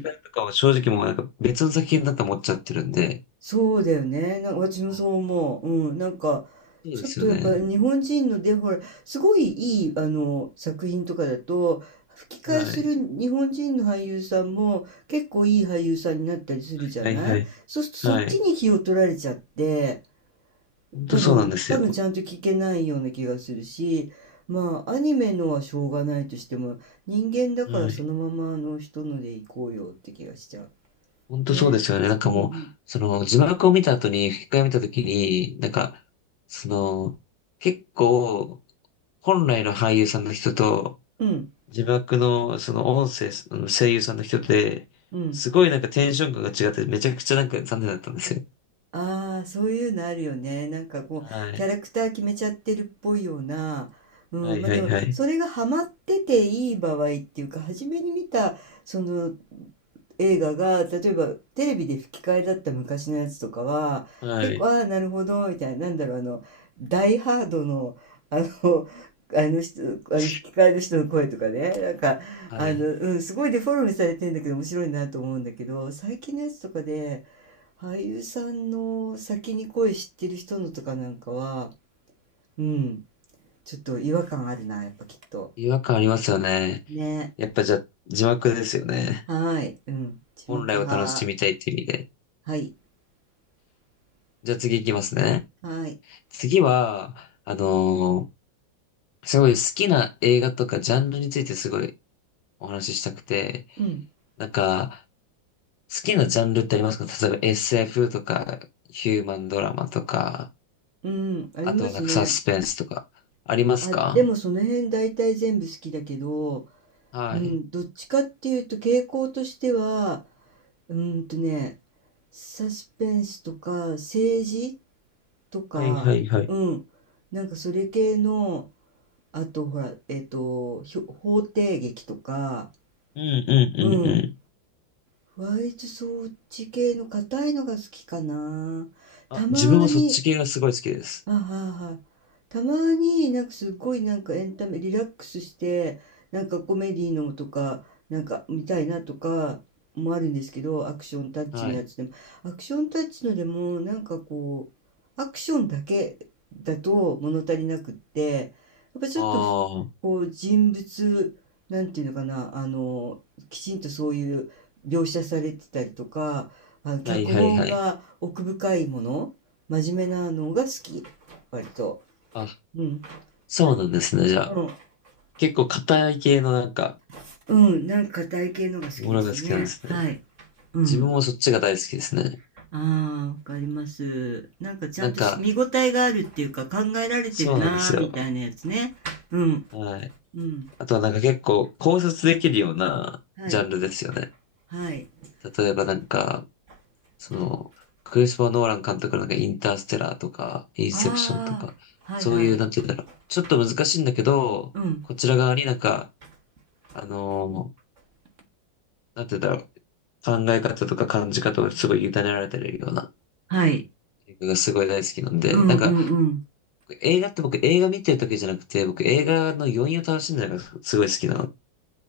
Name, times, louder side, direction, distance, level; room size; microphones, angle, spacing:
voice 1, 0.0-3.2 6.8-7.5 12.5-12.8 17.0-17.5 18.0-18.3 20.9-21.8 27.7-27.9 31.3-32.6 32.9-36.0 36.5-37.1 37.6-38.6 39.2-40.9 41.7-44.8 45.3-48.4 51.2-51.6 54.4-55.1 64.2-64.6 70.2-70.4 72.6-72.7 85.6-86.8 87.4-87.8 88.1-89.2 90.5-92.0 94.4-95.4 96.1-98.3 99.2-101.9 102.6-103.6 104.4-105.0 105.9-108.6 108.9-110.5 111.6-113.0 113.5-114.2 117.1-117.5 125.8-126.5 133.2-134.3 139.3-141.2 151.5-151.8 159.2-159.9 167.0-167.7 172.3-172.5 173.5-174.5 175.4-177.0 179.0-180.0 180.9-182.4 185.0-185.4 187.3-188.1 189.7-190.1 190.9-193.2 193.5-194.3 195.5-196.4 197.2-197.6 198.1-201.7 202.2-203.0 203.3-204.7 205.2-206.1 206.9-207.7 209.2-209.6 210.2-213.1 214.4-215.9 217.0-221.5, left 9 dB, 75° left, 1.4 m, -23 dB
voice 2, 3.4-6.7 6.9-12.0 12.4-17.4 17.7-20.0 21.1-30.7 31.5-31.8 32.2-32.7 41.2-41.5 45.1-45.4 48.9-53.9 54.3-54.9 55.1-59.7 60.2-77.2 77.5-77.6 77.8-81.7 82.6-83.0 83.7-84.9 85.3-85.5 86.9-87.3 89.3-90.2 90.5-91.2 92.5-92.7 95.6-95.9 103.8-104.0 111.0-112.3 113.8-116.6 117.3-120.2 120.9-121.7 122.3-124.7 125.5-126.1 126.5-126.8 127.3-128.6 129.3-132.7 133.8-134.2 135.4-140.1 141.3-142.0 142.5-147.8 148.1-149.6 150.0-154.6 155.2-156.1 156.5-157.8 158.1-158.5 158.9-159.5 160.0-161.3 161.7-163.1 163.5-167.9 168.2-169.3 169.7-172.0 172.4-172.5 172.7-173.2 173.6-173.8 174.5-174.7 177.1-177.2 177.5-180.2 180.7-181.1 182.7-189.6 190.3-190.7 193.4-193.6 194.7-195.0 197.3-197.4 200.9-201.6 202.0-202.6 204.7-205.0 206.9-207.0 213.5-213.8 215.5-216.4, right 3 dB, 45° right, 1.4 m, -26 dB
7.7 x 3.2 x 3.9 m
omnidirectional pair, 2.1 m